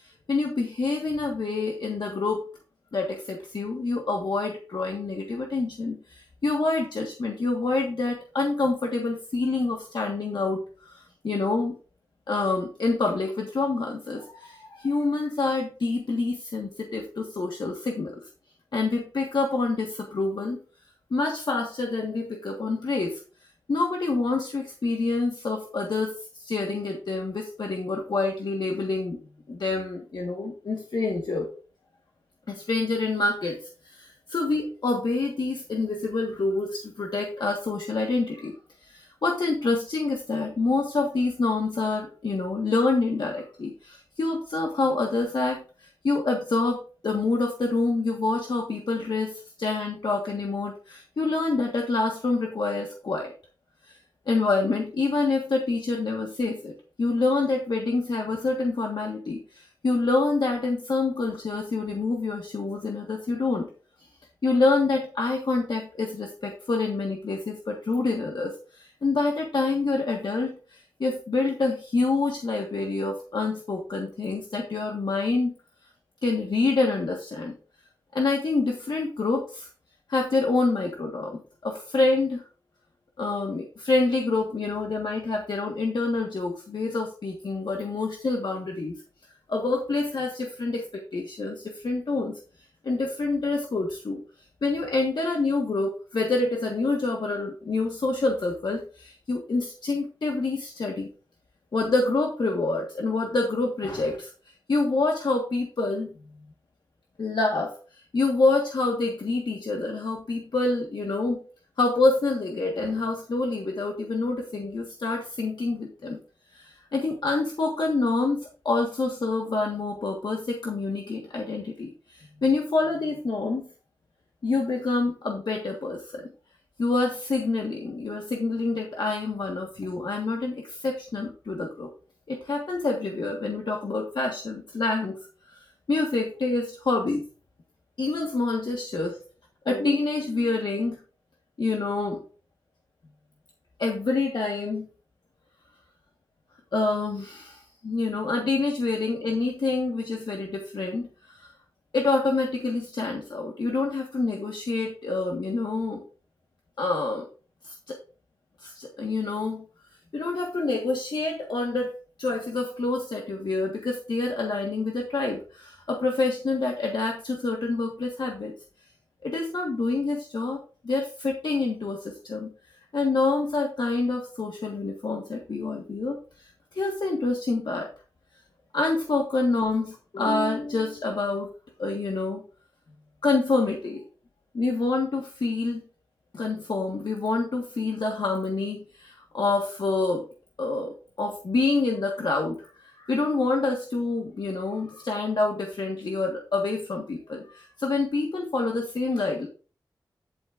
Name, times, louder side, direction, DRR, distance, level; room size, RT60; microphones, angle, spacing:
voice 1, 0.0-2.4 2.9-11.7 12.3-18.2 18.7-20.6 21.1-23.2 23.7-29.2 29.5-31.5 32.5-38.5 38.8-53.3 53.8-54.0 54.3-63.7 64.4-75.5 76.2-77.5 78.1-79.7 80.1-82.4 83.2-88.9 89.5-92.4 92.8-94.2 94.6-101.1 101.7-106.1 107.2-111.4 111.8-116.2 116.5-123.7 124.4-126.3 126.8-131.9 132.3-135.2 135.5-137.2 138.0-139.2 139.6-141.0 141.6-142.2 143.8-144.9 146.7-151.5 151.9-156.0 156.8-157.2 157.6-158.0 158.6-159.6 160.1-168.5 169.2-172.5 172.9-177.9 178.7-181.5 181.8-182.4 183.2-184.0 184.5-185.8 186.3-190.2 190.6-199.5, left 3 dB, 65° left, 1 dB, 1.4 m, -27 dB
10.5 x 8.3 x 2.5 m, 0.37 s
wide cardioid pair, 115°, 8 cm